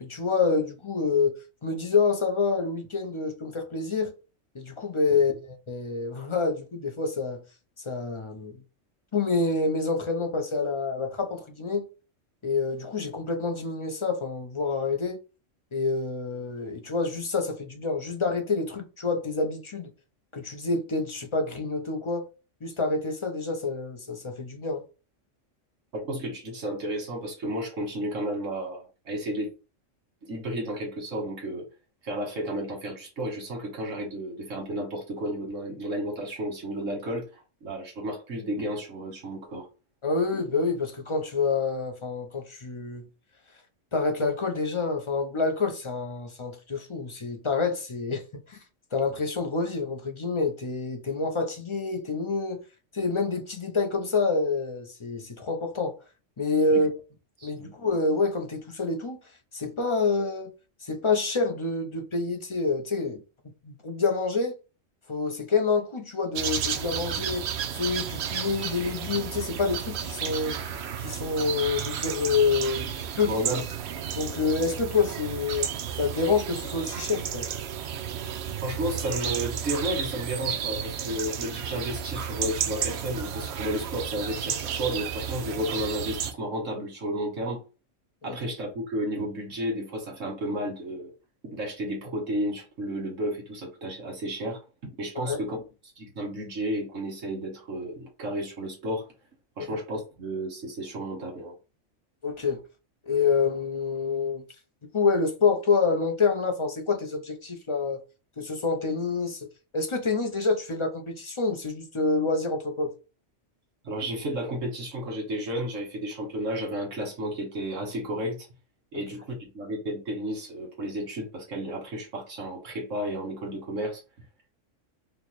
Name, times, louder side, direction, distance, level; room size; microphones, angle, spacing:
voice 1, 0.0-4.1 4.5-5.3 5.7-7.4 7.8-8.6 9.1-11.9 12.4-15.2 15.7-19.9 20.3-22.2 22.6-24.8 40.0-43.0 43.9-48.6 48.9-52.6 52.9-56.0 56.4-56.9 57.4-59.2 59.5-60.5 60.8-63.2 63.6-64.5 65.1-70.6 71.0-73.3 74.1-75.7 76.0-77.5 88.2-88.4 95.2-95.4 102.2-102.6 103.1-104.4 104.9-108.0 108.4-109.5 109.7-112.9 118.9-119.0, left 4 dB, 35° left, 0.5 m, -27 dB
voice 2, 25.9-29.5 30.2-31.7 32.0-39.7 56.7-56.8 57.4-57.7 73.3-73.6 78.6-87.6 88.2-91.1 91.4-95.6 96.0-99.1 99.6-101.5 113.8-118.5 118.9-124.0, right 1 dB, 90° right, 1.6 m, -32 dB
sound 1, 66.3-86.3, right 8 dB, 65° right, 0.8 m, -32 dB
4.5 x 2.1 x 3.0 m
omnidirectional pair, 1.3 m